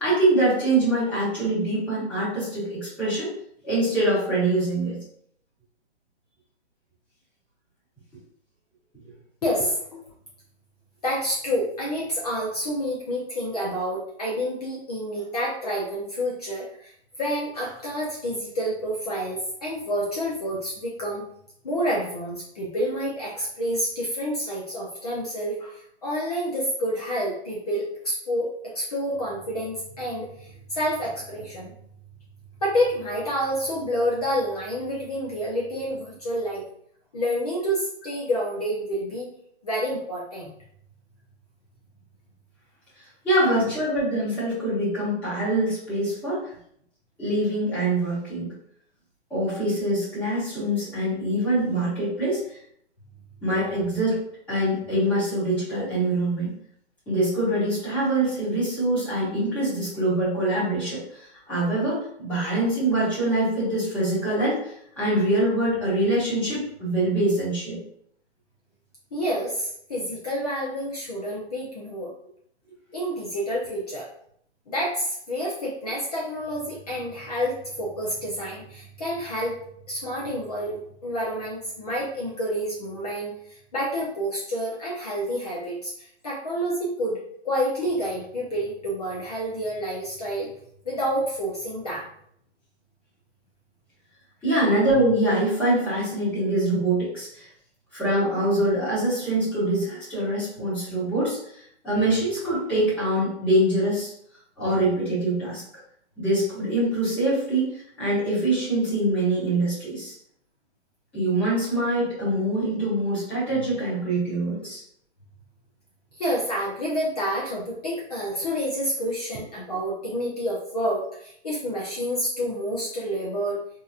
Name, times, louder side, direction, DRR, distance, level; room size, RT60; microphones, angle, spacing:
voice 1, 0.0-3.3 3.6-5.0 43.2-46.5 47.2-48.5 49.3-52.4 53.4-54.2 54.5-56.5 57.1-67.8 94.4-97.5 97.9-104.1 104.6-105.6 106.2-107.7 108.0-110.1 111.1-114.8, right 1 dB, 5° left, -12 dB, 1.0 m, -24 dB
voice 2, 9.4-10.0 11.0-16.9 17.2-21.2 21.6-31.8 32.6-36.6 37.1-39.3 39.6-40.5 69.1-72.1 72.9-74.1 74.7-79.6 79.9-87.2 87.4-90.5 90.8-92.1 94.5-94.6 116.2-123.6, equal, 35° left, -5 dB, 0.7 m, -28 dB
4.0 x 2.9 x 2.4 m, 0.67 s
hypercardioid pair, 165°, 34 cm